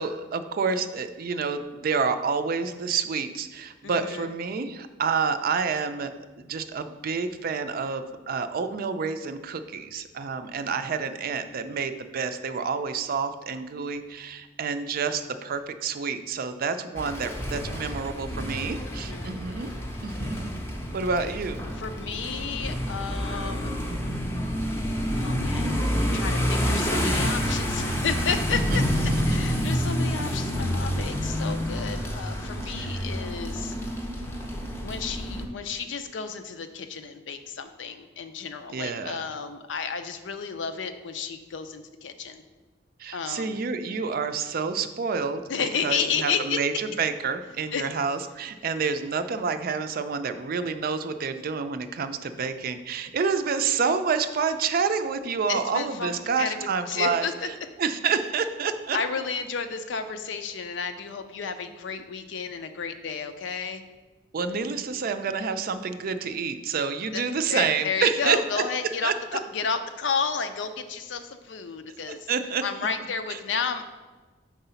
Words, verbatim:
Of course, eh, you know, there are always the sweets, but for Mhm. me, uh, I am just a big fan of, uh, oatmeal raisin cookies, um, and I had an aunt that made the best. They were always soft and gooey and just the perfect sweet, so that's one that that's memorable for me. Mhm, mhm. What about you? For me, um oh man, I'm trying to think. There's so many options. There's so many options. My mom makes so good. Uh, for me is when she when she just goes into the kitchen and bakes something in general. Like Yeah. um, I I just really love it when she goes into the kitchen. See, Um, you you are so spoiled because you have a major baker in your house, and there's nothing like having someone that really knows what they're doing when it comes to baking. It has been so much fun chatting with you all it's been all of this. fun Gosh, chatting with you time flies. too. I really enjoyed this conversation, and I do hope you have a great weekend and a great day, okay? Well, needless to say, I'm gonna have something good to eat, so you do Th- the There, same. there you go. Go ahead, get off the ca- get off the call and go get yourself some food because I'm right there with now.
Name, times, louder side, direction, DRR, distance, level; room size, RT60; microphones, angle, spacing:
voice 1, 0.0-6.1 6.4-19.7 20.0-20.6 20.9-21.6 28.5-28.8 29.1-29.9 32.6-33.0 38.7-39.2 43.0-57.3 57.8-59.0 64.3-68.6 69.0-69.1 72.1-72.6 73.3-73.4, right 5 dB, 55° right, 9 dB, 0.4 m, -28 dB
voice 2, 3.8-4.3 18.9-19.4 21.2-21.3 21.8-23.7 25.1-28.8 29.2-33.7 34.8-42.4 43.1-43.6 45.5-46.6 47.7-47.9 55.5-57.5 58.9-63.8 67.1-67.2 67.5-72.3 72.6-73.8, left 5 dB, 85° left, 9 dB, 0.5 m, -32 dB
sound 1, 17.0-35.5, equal, 15° left, 0.6 m, -28 dB
4.7 x 3.9 x 5.6 m, 1.3 s
head